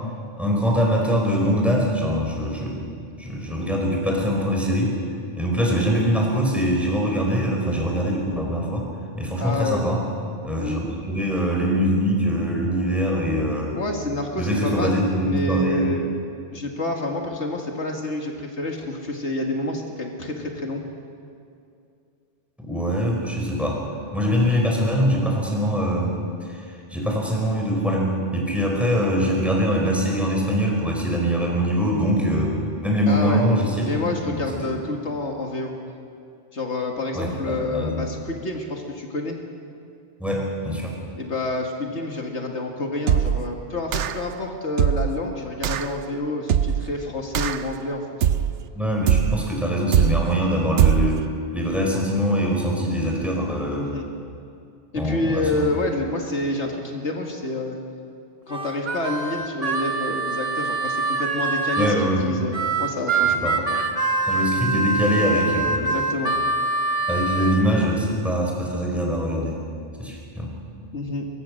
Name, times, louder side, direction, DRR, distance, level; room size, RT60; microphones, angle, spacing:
voice 1, 0.4-2.8 3.2-4.9 5.4-8.9 9.2-10.0 10.4-13.8 14.4-15.9 22.6-23.8 24.1-26.2 26.4-32.5 32.8-34.7 37.1-38.0 40.2-41.0 48.7-51.2 51.5-53.9 54.9-55.7 61.8-62.6 63.3-63.6 64.2-65.8 67.1-69.6 70.0-70.6, equal, ahead, -1 dB, 4.9 m, -23 dB
voice 2, 9.4-9.8 10.6-10.8 13.7-16.1 16.5-20.8 28.6-28.7 33.1-33.4 33.8-35.7 36.5-39.4 41.2-48.3 53.8-54.1 54.9-57.8 58.5-63.3 63.7-63.8 65.8-66.4 70.9-71.3, left 2 dB, 75° left, 2 dB, 2.2 m, -28 dB
sound 1, 43.1-43.5 43.9-44.3 44.8-45.2 45.6-45.9 46.5-46.9 47.3-47.7 48.2-48.6 49.1-49.5 49.9-50.3 50.8-51.2, right 9 dB, 80° right, 1.0 m, -21 dB
Harmonica, 58.5-62.0 62.5-67.6, right 3 dB, 55° right, 1.6 m, -24 dB
23.0 x 22.5 x 6.5 m, 2.5 s
omnidirectional pair, 1.2 m